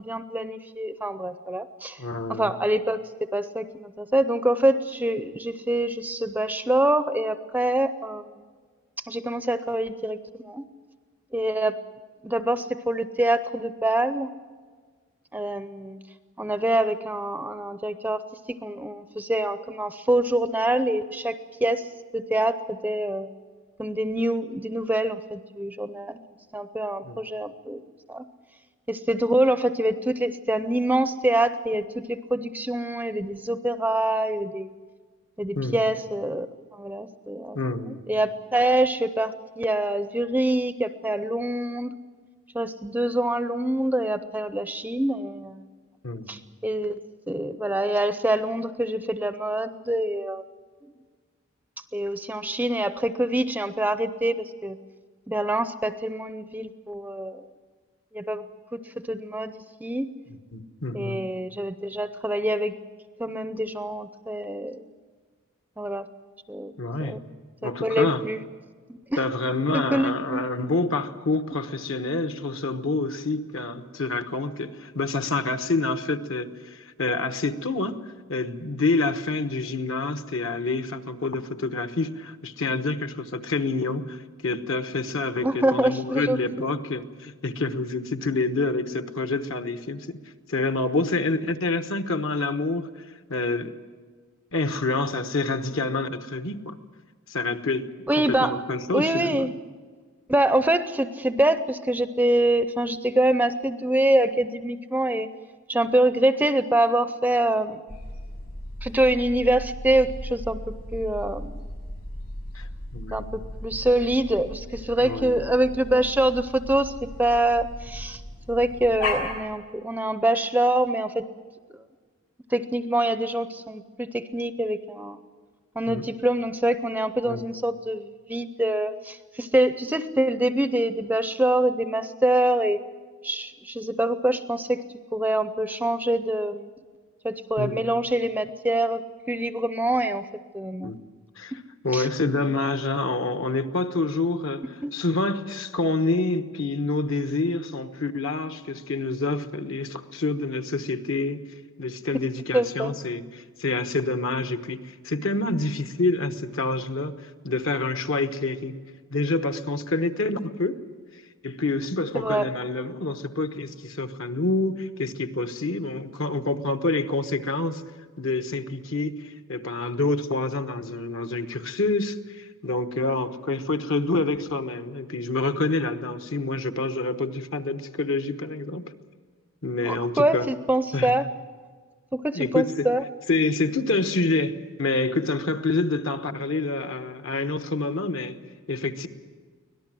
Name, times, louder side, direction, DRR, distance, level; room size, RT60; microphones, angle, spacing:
voice 1, 0.0-2.0 2.3-3.0 3.3-8.2 9.0-10.7 11.3-11.8 12.2-14.3 15.3-16.0 16.4-18.2 18.5-21.9 22.1-23.3 23.8-26.2 26.5-27.8 28.1-28.2 28.9-34.7 35.4-37.6 37.9-41.9 42.5-45.6 46.3-47.0 47.3-50.4 51.9-54.8 55.3-57.4 58.1-60.1 60.9-62.8 63.2-64.9 65.8-66.1 66.5-66.7 67.1-67.2 67.6-68.4 69.1-69.2 69.7-70.4 85.4-86.4 98.1-98.5 98.9-99.5 100.3-105.3 105.7-107.8 108.8-111.7 113.1-116.9 117.2-118.2 118.5-121.2 121.7-121.8 122.5-125.2 125.8-132.8 133.2-134.8 135.1-136.7 137.2-140.3 140.5-140.9 141.5-141.6 141.9-142.1 144.8-144.9 152.5-152.9 162.1-162.5 179.8-181.3 182.1-183.0, right 1 dB, 10° right, 11 dB, 0.5 m, -25 dB
voice 2, 2.0-2.5 27.0-27.2 35.5-35.8 37.5-38.0 46.0-46.4 60.5-61.2 66.8-67.2 67.6-68.2 69.2-78.0 78.3-90.1 90.5-92.9 93.3-93.7 94.5-96.8 97.3-97.9 98.2-99.5 112.5-113.4 115.0-115.4 125.9-126.1 127.2-127.4 137.6-137.8 140.8-141.0 141.4-141.5 141.8-144.6 144.9-151.4 151.8-157.2 157.4-158.8 159.1-160.8 161.4-167.8 168.2-178.8 179.6-180.5 180.9-181.2 182.3-182.9 183.3-188.4 188.7-189.1, left 3 dB, 65° left, 9 dB, 1.2 m, -27 dB
sound 1, 107.9-119.4, left 1 dB, 90° left, 6.1 m, -36 dB
24.5 x 18.0 x 7.6 m, 1.5 s
head